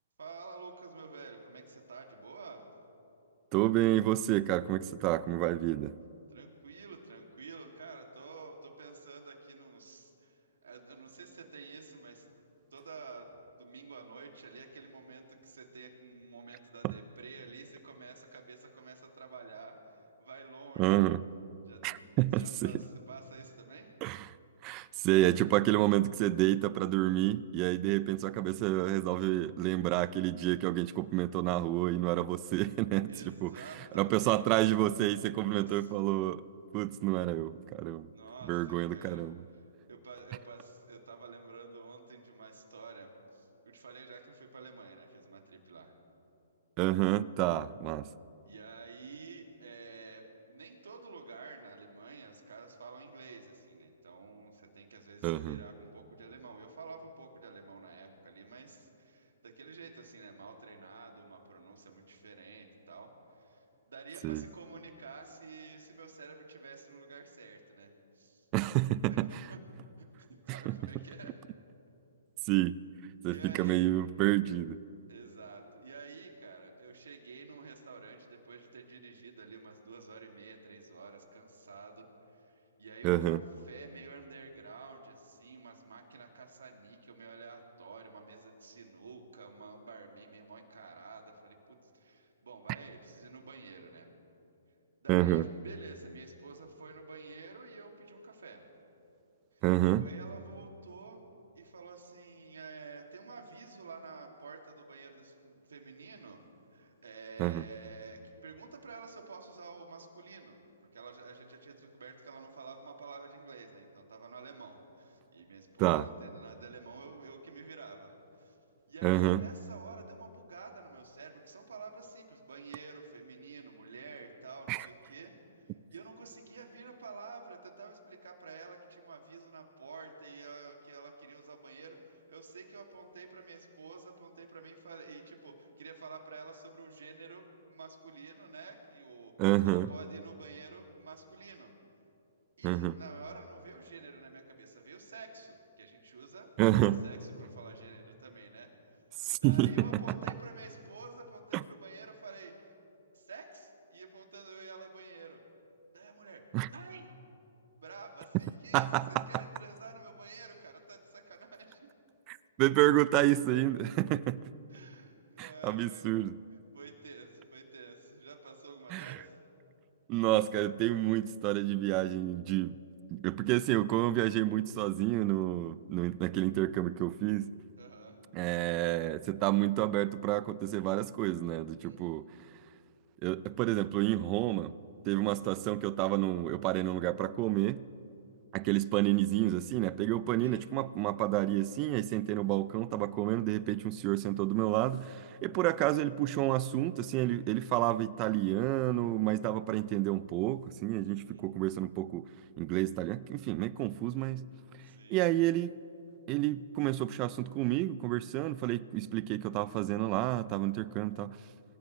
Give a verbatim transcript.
Fala, Lucas, meu velho, como é que você tá? De boa? Tô bem, e você, cara? Como é que você tá? Como vai a vida? Tranquilo, tranquilo. Cara, tô, tô pensando aqui nos. eh, Eu não sei se você tem isso, mas toda domingo à noite ali, aquele momento que você tem um momento da deprê ali, você começa, a cabeça começa a trabalhar, vai longe. Aham. Já, já Sei. passa, passa isso também? Sei, é tipo aquele momento que você deita pra dormir e aí de repente sua cabeça resolve lembrar aquele dia que alguém te cumprimentou na rua e não era você, né? Tipo, era uma pessoa Exatamente. atrás de você e você cumprimentou e Nossa. falou, putz, não era eu. Caramba, Nossa, vergonha do foi. caramba. Eu, pa- eu, passe- eu tava lembrando ontem de uma história. Eu te falei já que eu fui pra Alemanha, né? Fiz uma trip lá. Aham, tá, massa. E aí, é, nem todo lugar na Alemanha os caras falam inglês, assim, né? Então você tem que às vezes se Aham. virar com um pouco de alemão. Eu falava um pouco de alemão na época ali, mas daquele jeito, assim, né? Mal treinado, uma pronúncia muito diferente e tal. Daria pra se Sei. comunicar se, se meu cérebro tivesse no lugar certo, né? Sabe como é que é? Sim, você E fica aí, meio perdido. exato. E aí, cara, eu cheguei num restaurante depois de ter dirigido ali umas duas horas e meia, três horas, cansado. E aí um Aham. café meio underground, assim, umas máquinas caça-níquel meio aleatório, uma mesa de sinuca, uma barman meio mal encarada. Falei, putz, bom, vai, preciso ir no banheiro, né? Daí, Aham. beleza, minha esposa foi no banheiro e eu pedi um café. Aí Aham. ela voltou e falou assim: é, tem um aviso lá na porta do banheiro des- feminino, Aham. é, que pergunta pra ela se eu posso usar o masculino, porque ela já- a gente já tinha descoberto que ela não falava uma palavra de inglês, né? Então tava no alemão. E minha esposa não Tá. entende nada de alemão, eu, eu que me virava. E aí, Aham. nessa hora, deu uma bugada no meu cérebro, que são palavras simples: banheiro, feminino, mulher e tal, não sei o quê. E eu não conseguia vir a palavra. Eu tentava explicar para ela que tinha um aviso na porta e ela- que ela queria usar o banheiro. Eu sei que eu apontei para minha esposa, apontei para mim e falei, e, tipo, queria falar para ela sobre o gênero masculino, né? Que o, ela Aham. pode ir no banheiro masculino. E Aham. na hora não veio o gênero na minha cabeça, veio o sexo, que a gente usa Aham. sexo para falar gênero também, né? Daí eu Sim. apontei para minha esposa, apontei para o banheiro, falei, sex? E apontando eu e ela banheiro. Daí a mulher, ai! Brava assim, que isso? Vocês querem transar no meu banheiro, cara? Tá de sacanagem? Vem perguntar isso ainda. Ai, ai. Absurdo. Foi tenso, foi tenso. Já passou alguma dessa? Nossa, cara, eu tenho muita história de viagem de. Porque assim, eu, como eu viajei muito sozinho no, no- naquele intercâmbio que eu fiz, Aham. é, você tá muito aberto para acontecer várias coisas, né? Do tipo, eu- por exemplo, em Roma, teve uma situação que eu tava num, eu parei num lugar para comer, aqueles paninizinhos assim, né? Peguei o panini, é tipo uma, uma padaria assim, aí sentei no balcão, tava comendo, de repente um senhor sentou do meu lado, e por acaso ele puxou um assunto, assim, ele, ele falava italiano, mas dava para entender um pouco, assim, a gente ficou conversando um pouco inglês, italiano, enfim, meio confuso, mas... E Sim. aí ele, ele começou a puxar assunto comigo, conversando, falei, expliquei o que eu tava fazendo lá, tava no intercâmbio e tal.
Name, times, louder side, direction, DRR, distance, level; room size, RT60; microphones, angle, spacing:
voice 1, 0.2-2.7 6.3-12.3 12.7-13.3 13.6-20.9 21.7-23.9 33.1-34.6 35.4-35.9 38.1-39.3 39.5-45.9 48.5-68.5 69.1-69.6 70.0-70.1 70.5-71.3 73.3-74.0 75.1-83.4 83.7-94.1 95.0-98.6 99.5-99.6 100.0-101.2 101.6-106.4 106.7-110.6 110.9-118.6 118.9-125.3 125.6-139.3 139.6-141.7 142.6-149.0 149.4-152.7 153.1-155.4 155.9-157.1 157.8-161.9 164.7-166.2 166.7-169.4 177.8-178.2 181.8-182.2 190.4-190.7 201.1-201.5 204.8-205.2, right 4 dB, 85° right, 2 dB, 2.4 m, -50 dB
voice 2, 3.5-6.0 16.8-16.9 20.8-21.2 21.8-22.8 24.0-24.3 24.6-33.6 33.9-36.4 36.7-38.1 38.4-39.4 46.8-48.1 55.2-55.6 64.2-64.4 68.5-69.3 70.5-70.8 72.5-72.8 73.2-74.8 83.0-83.4 95.1-95.5 99.6-100.1 107.4-107.6 115.8-116.1 119.0-119.5 124.7-124.9 139.4-139.9 142.6-142.9 146.6-147.0 149.2-150.0 151.5-151.6 156.5-156.7 158.7-159.4 162.3-164.4 165.4-166.3 168.9-169.2 170.1-172.7 173.1-177.5 178.3-182.3 183.2-184.8 185.1-187.8 188.5-202.3 202.6-204.5 205.1-205.7 206.3-211.4, right 16 dB, 30° right, 18 dB, 0.4 m, -29 dB
25.5 x 16.0 x 3.2 m, 2.8 s
hypercardioid pair, 145°, 0 cm